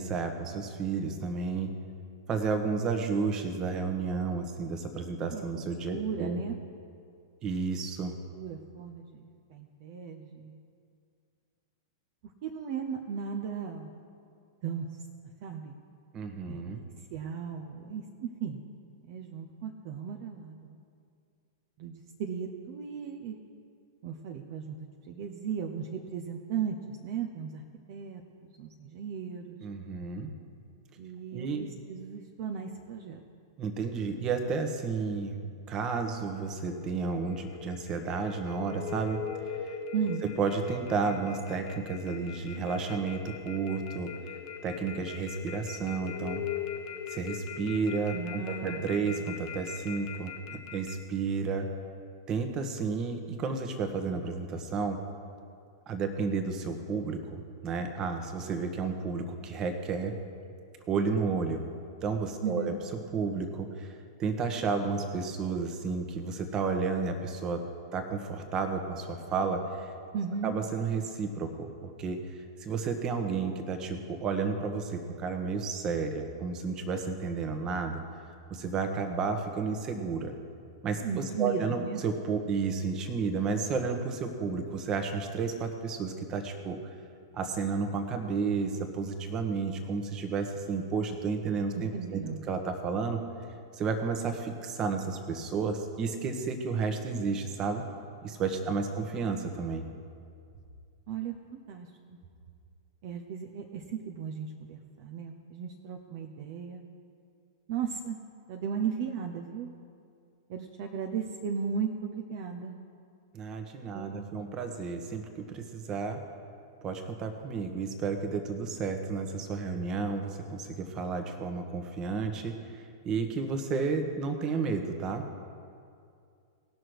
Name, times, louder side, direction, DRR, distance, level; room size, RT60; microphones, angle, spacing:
voice 1, 0.0-1.8 2.3-6.4 7.4-8.1 16.1-16.8 29.6-30.3 31.3-31.6 33.6-39.2 39.6-39.7 40.4-44.1 44.6-46.4 47.1-50.3 50.7-51.7 52.3-55.0 55.9-60.2 60.9-61.7 62.0-62.7 63.1-63.9 64.2-67.6 67.9-69.9 70.4-78.0 78.5-80.3 80.8-86.9 87.3-93.2 93.7-97.8 98.2-99.9 113.3-116.2 116.8-125.3, right 4 dB, 30° right, 6 dB, 1.3 m, -32 dB
voice 2, 5.3-5.6 5.9-6.6 8.3-9.2 9.5-10.6 12.4-13.9 14.6-14.9 15.4-15.7 16.4-16.6 17.1-18.6 19.1-20.8 21.8-23.4 24.0-24.8 25.1-27.6 27.9-29.6 31.0-33.2 39.9-40.2 48.1-49.2 62.4-62.8 70.1-70.5 81.0-82.0 91.7-92.5 101.1-102.2 103.0-106.8 107.7-108.2 108.5-109.7 110.5-112.8 113.9-114.5, right 7 dB, 50° right, 2 dB, 0.8 m, -36 dB
sound 1, 36.2-51.0, left 8 dB, 50° left, 0.9 m, -41 dB
18.5 x 6.3 x 4.7 m, 2.4 s
figure-of-eight pair, 105°, 2 cm